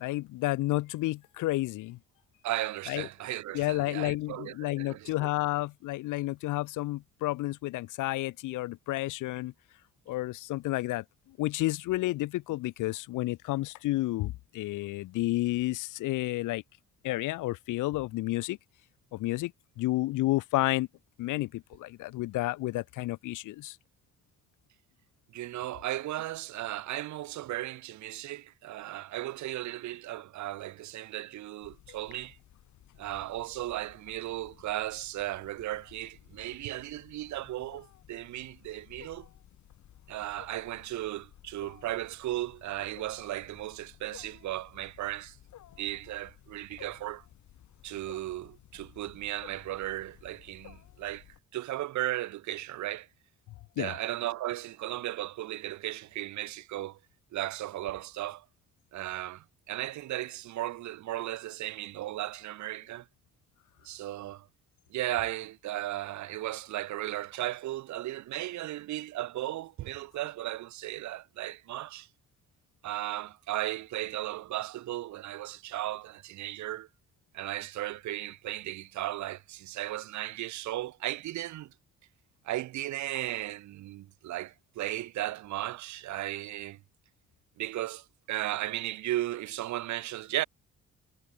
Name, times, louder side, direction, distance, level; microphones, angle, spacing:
voice 1, 0.0-2.0 2.9-3.1 3.5-9.5 10.1-16.6 17.0-18.6 19.1-19.5 19.8-20.9 21.2-23.8 53.8-53.9, left 18 dB, 90° left, 1.0 m, -31 dB
voice 2, 2.4-5.3 25.3-32.4 33.0-39.3 40.1-45.4 45.8-47.2 47.8-51.2 51.5-53.1 53.8-57.0 57.3-58.4 58.9-63.1 63.8-64.5 64.9-72.1 72.8-76.9 77.3-81.7 82.4-86.8 87.6-90.4, right 15 dB, 70° right, 0.7 m, -36 dB
Wild animals, 31.6-51.4, left 12 dB, 70° left, 2.8 m, -56 dB
cardioid pair, 90°, 30 cm